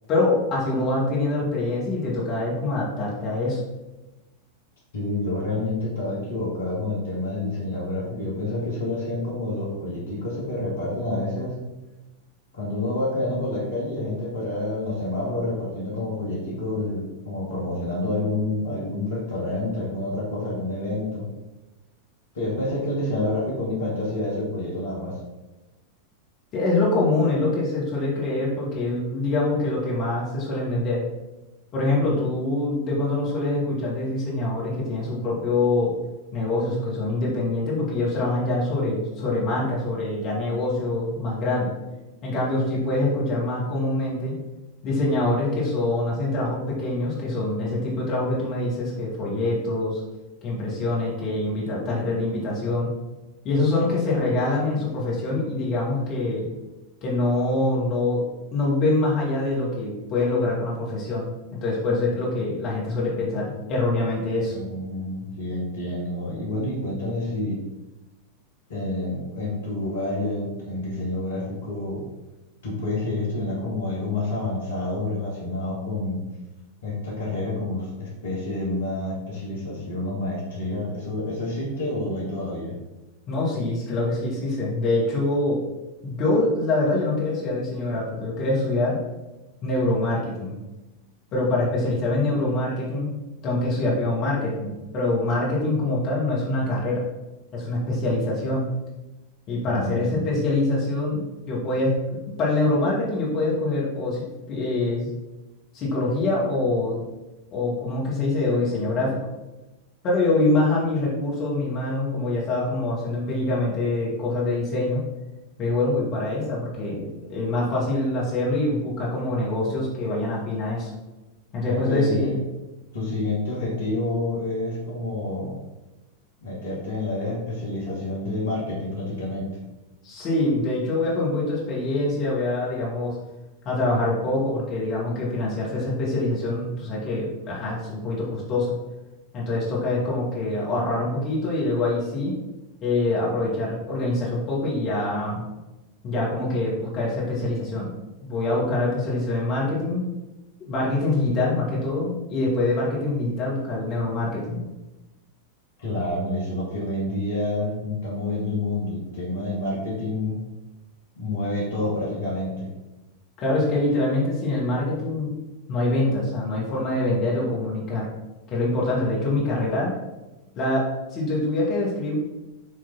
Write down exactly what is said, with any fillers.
Pero así uno va teniendo experiencia y te toca es como adaptarte a eso. Sí, yo realmente estaba equivocado con el tema del diseñador gráfico. Yo pensé que solo hacían como los folleticos esos que reparten a veces. Cuando uno va caminando por la calle y hay gente parada en los semáforos repartiendo como folleticos, como promocionando algún, algún restaurante, alguna otra cosa, algún evento. Pero yo pensé que el diseñador gráfico únicamente hacía eso, el folleto nada más. Es lo común, es lo que se suele creer porque es, digamos que lo que más se suelen vender. Por ejemplo, tú de pronto no sueles escuchar de diseñadores que tienen su propio negocio, que son independientes porque ellos trabajan ya sobre, sobre marcas, sobre ya negocios más grandes. En cambio, sí puedes escuchar más comúnmente diseñadores que son, hacen trabajos pequeños, que son ese tipo de trabajo que tú me dices, que folletos, que impresiones, que invita, tarjetas de invitación. Y esos son los que se regalan en su profesión y digamos que, que no, no, no ven más allá de lo que pueden lograr con la profesión. Entonces, por eso es lo que la gente suele pensar erróneamente eso. Mm, sí, entiendo. Y bueno, y cuéntame si eh, en tu área, en, en diseño gráfico, tú puedes ir a estudiar como algo más avanzado relacionado con esta carrera, como s- especie de una especialización o maestría. ¿Eso, eso existe o no hay todavía? No, sí, sí, claro que sí existen. De hecho, yo, la verdad, yo no quería estudiar diseño gráfico, yo quería estudiar neuromarketing. Pero para especializarme en neuromarketing, tengo que estudiar primero marketing. Pero marketing como tal no es una carrera, es una especialización. Y para hacer esa Mm, especialización, yo podía, para el neuromarketing, yo podía escoger o si- eh, psicología o, o, ¿cómo que se dice? O diseño gráfico. Pero yo vi más a mis recursos, mis manos, como ya estaba como haciendo empíricamente cosas de diseño. Pero bueno, voy para esa porque es más fácil hacerlo y buscar como negocios que vayan afín a eso. Entonces, O pues sea que decidí, tu siguiente objetivo es como meterte en el área de especialización de marketing prácticamente. sí, de hecho voy a coger un poquito de experiencia, voy a, digamos, a trabajar un poco porque digamos que financiarse esa especialización, tú sabes que, ajá, es un poquito costoso. Entonces toca es como que ahorrar un poquito y luego ahí sí eh, aprovechar, organizarse un poco y ya, ya como que buscar esa especialización. Voy a buscar la especialización en marketing, marketing digital más que todo, y después de marketing digital buscar neuromarketing. Claro, eso es lo que hoy en día está moviendo el mundo. El tema del marketing mueve todo prácticamente. Claro, es que literalmente sin el marketing no hay ventas, o sea, no hay forma de vender o comunicar, que es lo importante. De hecho, mi carrera, la, si te tuviera que describir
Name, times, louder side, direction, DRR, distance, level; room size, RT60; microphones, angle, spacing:
voice 1, 0.1-3.6 26.5-31.0 31.7-35.9 36.3-41.7 42.2-44.4 44.8-50.0 50.4-52.9 53.4-56.5 57.0-58.2 58.5-61.3 61.6-64.5 83.3-85.6 86.0-89.0 89.6-90.6 91.3-93.1 93.4-97.0 97.5-98.7 99.5-105.1 105.7-107.0 107.5-109.2 110.0-115.1 115.6-120.9 121.5-122.4 130.0-133.2 133.6-138.7 139.3-142.3 142.8-145.4 146.0-147.9 148.2-150.0 150.6-154.6 163.4-165.3 165.7-168.1 168.5-169.9 170.6-172.2, left 2 dB, 35° left, -5 dB, 2.6 m, -25 dB
voice 2, 4.9-11.5 12.5-21.3 22.3-25.2 64.5-67.6 68.7-72.0 72.6-76.2 76.8-82.7 99.6-100.3 121.6-122.4 122.9-125.5 126.4-129.5 155.8-160.4 161.2-162.7, left 2 dB, 65° left, -5 dB, 2.5 m, -28 dB
8.7 x 4.6 x 4.3 m, 1.0 s
figure-of-eight pair, 90°, 0 cm